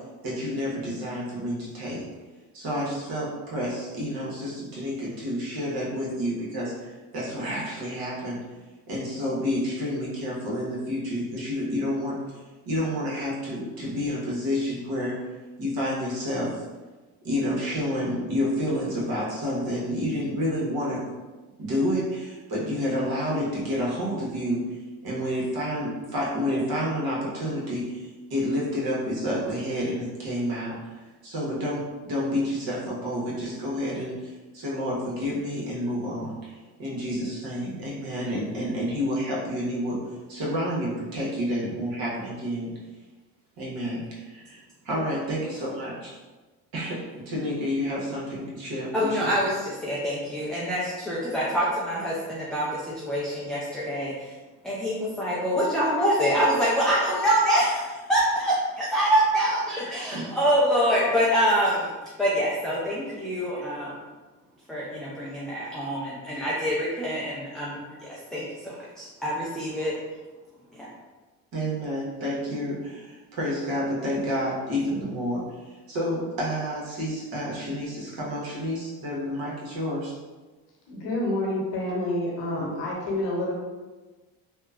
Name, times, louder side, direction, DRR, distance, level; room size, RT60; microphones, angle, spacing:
voice 1, 0.2-2.0 2.5-8.4 8.9-12.2 12.7-15.2 15.6-16.6 17.2-21.0 21.6-24.7 25.0-30.9 31.2-40.0 40.3-42.7 43.6-46.1 46.7-47.0 47.3-49.3 60.1-60.3 71.5-75.6 75.9-80.1 82.6-82.7, equal, 50° right, -5 dB, 1.2 m, -29 dB
voice 2, 48.9-54.3 54.6-57.8 58.1-61.9 62.2-64.0 64.7-69.9 70.7-70.9, equal, ahead, -7 dB, 0.4 m, -25 dB
voice 3, 80.9-83.5, left 1 dB, 70° left, -2 dB, 1.0 m, -28 dB
2.9 x 2.2 x 2.4 m, 1.2 s
supercardioid pair, 75°, 45 cm